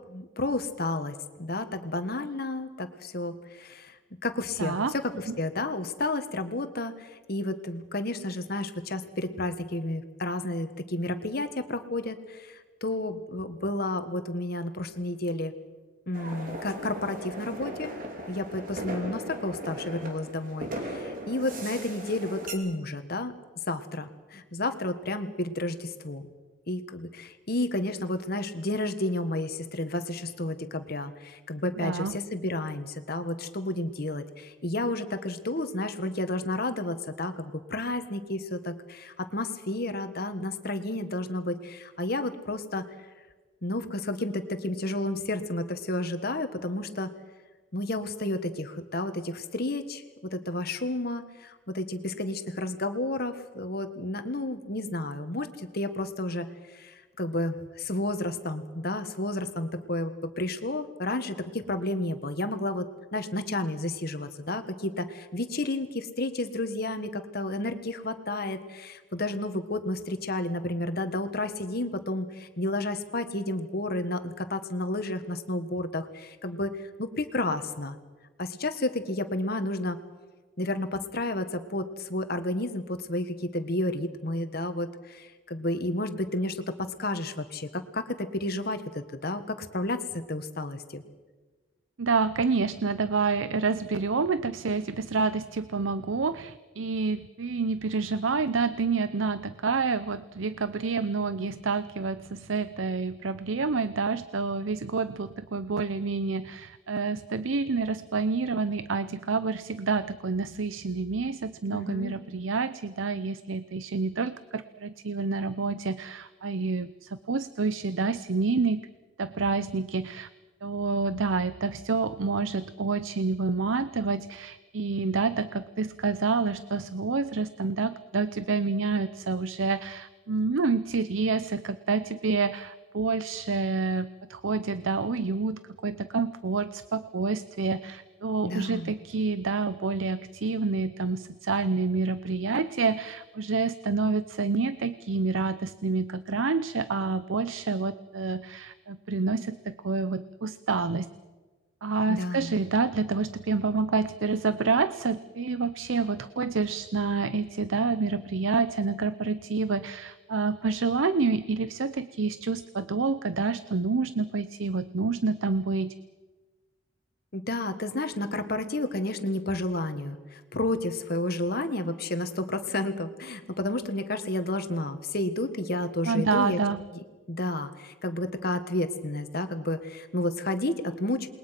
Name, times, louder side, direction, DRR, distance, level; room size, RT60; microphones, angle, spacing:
voice 1, 0.1-3.9 4.2-15.5 16.1-18.0 18.3-23.3 23.7-26.3 26.7-42.8 43.6-47.1 47.7-50.0 50.3-56.5 56.7-76.7 77.0-78.0 78.4-80.0 80.6-91.0 111.7-112.2 138.4-138.9 152.1-152.6 167.3-176.6 177.3-181.3, left 2 dB, 50° left, 8 dB, 1.6 m, -31 dB
voice 2, 4.6-4.9 5.3-5.4 31.8-32.2 92.0-118.8 119.2-120.3 120.6-151.1 151.8-165.9 176.1-176.8, right 4 dB, 80° right, 14 dB, 0.7 m, -28 dB
sound 1, 16.1-22.5, right 1 dB, 45° right, 3.2 m, -38 dB
28.5 x 21.0 x 6.0 m, 1.3 s
head